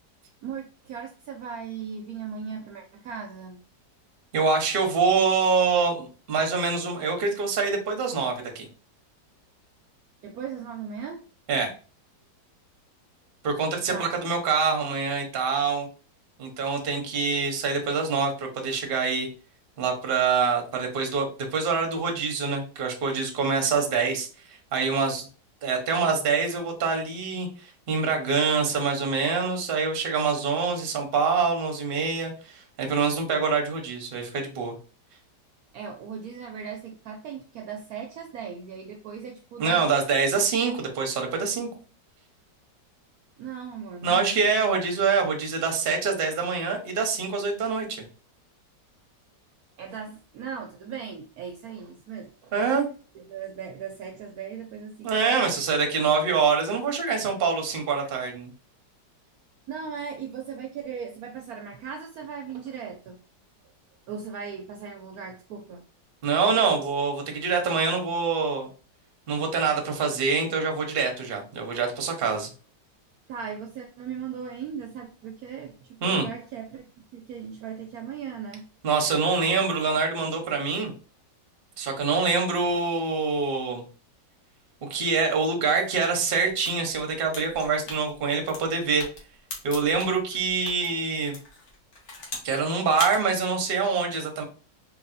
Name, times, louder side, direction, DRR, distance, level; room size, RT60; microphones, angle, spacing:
voice 1, 0.4-3.6 10.2-11.3 13.9-14.1 35.7-39.9 43.4-44.4 49.8-52.5 53.1-55.5 59.7-63.2 64.1-65.8 73.3-78.7, right 7 dB, 70° right, 3 dB, 0.9 m, -38 dB
voice 2, 4.3-8.7 11.5-11.7 13.4-15.9 16.4-19.3 19.8-24.3 24.7-25.3 25.6-34.7 39.6-41.7 44.0-48.0 52.5-52.9 55.0-58.5 66.2-68.7 69.3-72.5 76.0-76.3 78.8-80.9 81.8-83.8 84.8-89.0 89.6-91.4 92.4-94.4, right 5 dB, 45° right, 3 dB, 0.8 m, -25 dB
sound 1, 86.5-90.9 91.3-92.6 92.9-93.2, left 3 dB, 45° left, 1.2 m, -38 dB
3.9 x 3.1 x 2.5 m, 0.37 s
omnidirectional pair, 1.9 m